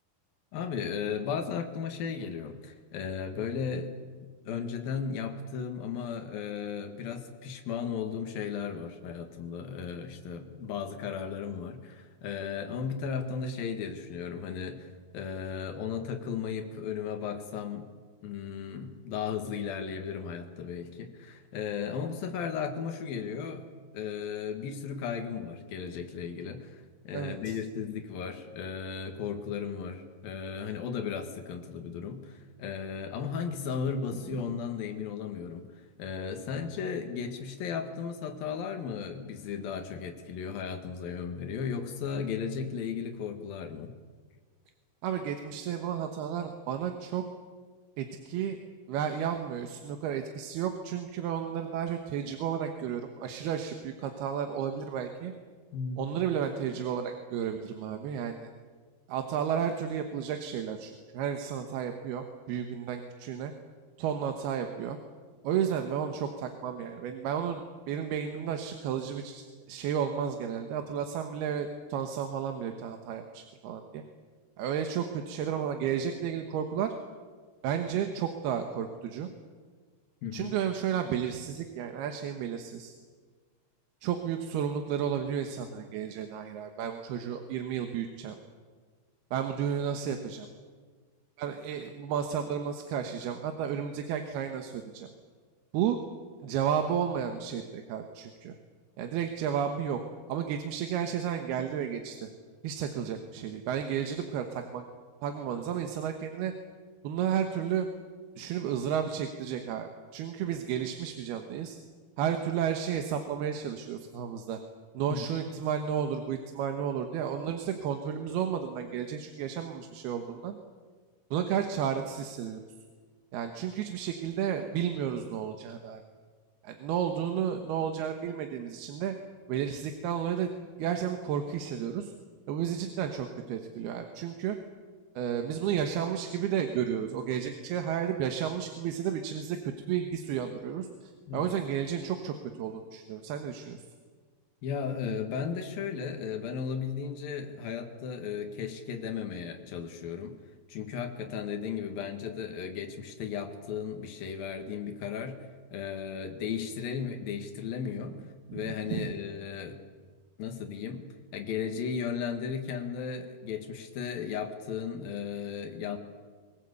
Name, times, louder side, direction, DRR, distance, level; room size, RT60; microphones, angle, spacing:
voice 1, 0.5-3.9 4.2-17.9 18.2-23.7 23.9-35.7 36.0-43.9 55.7-56.1 80.2-80.6 115.1-115.3 141.3-141.5 144.6-150.4 150.7-155.4 155.7-158.3 158.5-159.8 160.4-161.1 161.3-166.0, left 6 dB, 70° left, 5 dB, 3.5 m, -35 dB
voice 2, 27.1-27.6 45.0-47.2 48.0-48.6 48.9-55.3 56.0-58.4 59.1-63.5 64.0-65.0 65.4-67.6 67.9-74.0 74.6-76.9 77.6-79.3 80.3-82.9 84.0-88.4 89.3-90.5 91.4-95.1 95.7-96.0 96.4-98.5 99.0-100.0 100.3-102.3 102.6-104.8 105.2-106.5 107.0-107.9 108.4-111.8 112.2-114.6 114.9-120.6 121.3-122.6 123.3-126.0 126.6-129.1 129.5-130.5 130.8-132.1 132.5-134.6 135.2-139.6 139.9-143.8 158.5-159.1, right 8 dB, 85° right, 5 dB, 3.2 m, -32 dB
23.5 x 19.0 x 8.3 m, 1.5 s
omnidirectional pair, 4.5 m